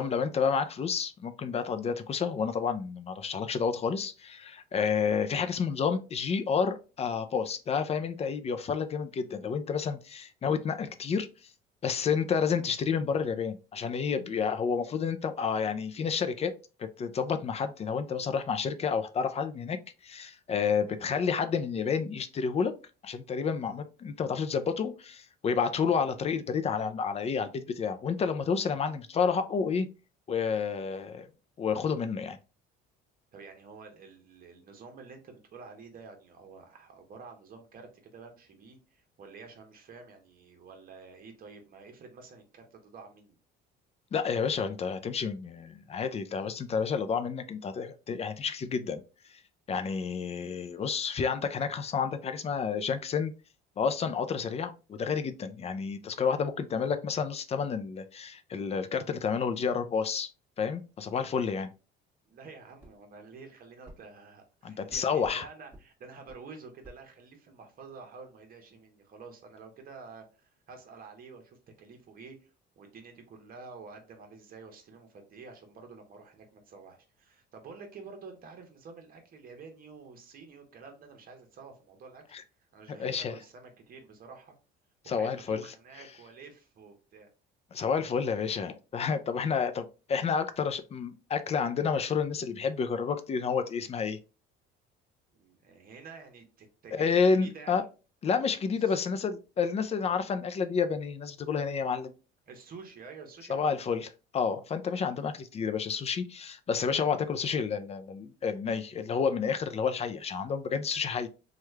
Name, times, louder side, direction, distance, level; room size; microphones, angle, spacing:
voice 1, 0.0-11.3 11.8-16.5 16.8-19.8 20.0-22.7 23.0-29.9 30.3-31.3 31.6-32.4 44.1-49.0 49.7-53.3 53.8-60.3 60.6-61.7 64.6-65.5 82.3-82.4 83.0-83.3 85.1-85.6 87.7-94.2 96.9-97.8 98.2-102.1 103.5-104.1 104.3-111.3, left 6 dB, 30° left, 0.4 m, -30 dB
voice 2, 33.3-43.4 62.3-82.2 82.7-84.5 85.0-87.3 95.4-97.9 98.8-99.0 102.5-103.8, right 4 dB, 45° right, 1.0 m, -49 dB
sound 1, 62.8-63.0 63.8-64.0 64.9-65.4 65.7-65.9 66.3-66.4 66.8-67.0, right 1 dB, 10° right, 1.3 m, -51 dB
3.1 x 2.4 x 3.2 m
cardioid pair, 105°, 21 cm